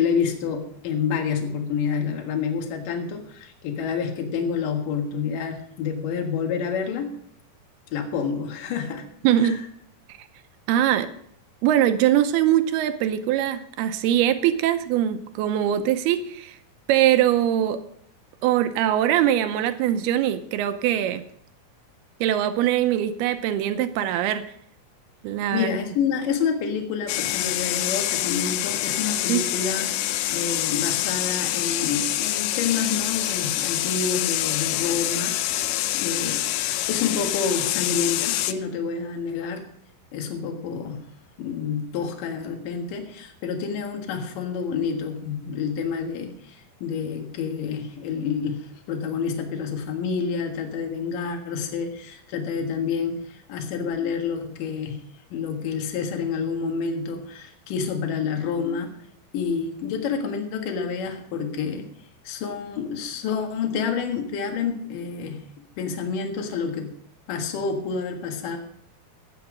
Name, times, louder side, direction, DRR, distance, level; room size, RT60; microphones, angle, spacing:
voice 1, 0.0-7.1 7.9-9.1 9.4-9.6 25.5-36.5 36.9-39.7 40.1-41.1 41.4-55.0 55.3-59.0 59.3-61.9 62.2-65.4 65.8-66.9 67.3-68.6, left 6 dB, 65° left, 3 dB, 3.0 m, -28 dB
voice 2, 9.2-9.6 10.7-11.1 11.6-16.6 16.9-17.8 18.4-21.2 22.2-24.4 25.2-25.7 29.3-29.4, right 11 dB, 90° right, 9 dB, 2.7 m, -22 dB
sound 1, 27.1-38.5, left 14 dB, 80° left, 2.5 m, -26 dB
14.0 x 9.8 x 5.1 m, 0.68 s
omnidirectional pair, 4.6 m